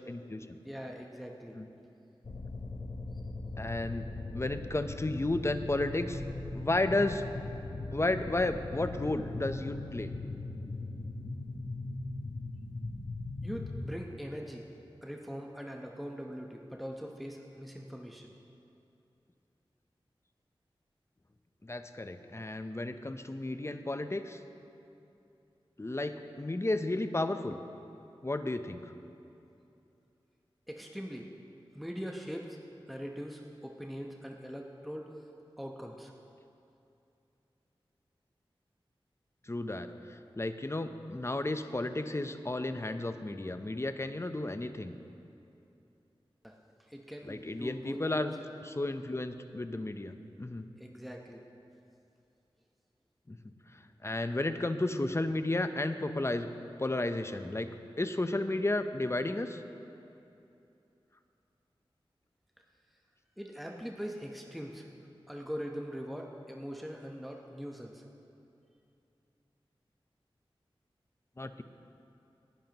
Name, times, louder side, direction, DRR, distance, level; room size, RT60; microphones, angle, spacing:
voice 1, 0.1-0.6 1.5-1.7 3.6-6.2 6.5-7.3 7.9-10.1 21.6-24.4 25.8-27.6 28.2-28.9 39.5-44.9 47.2-48.3 48.6-50.7 53.3-53.4 53.7-56.5 56.8-57.7 58.0-59.6 71.4-71.6, left 2 dB, 30° left, 9 dB, 0.7 m, -33 dB
voice 2, 0.6-1.6 13.4-14.6 15.0-18.3 30.7-31.3 31.7-32.6 32.9-35.2 35.6-36.1 46.4-48.2 50.8-51.4 63.4-64.9 65.3-68.0, equal, ahead, 1 dB, 0.9 m, -42 dB
sound 1, 2.2-13.9, left 2 dB, 65° left, 0.9 m, -39 dB
19.5 x 11.0 x 3.0 m, 2.7 s
cardioid pair, 45°, 10 cm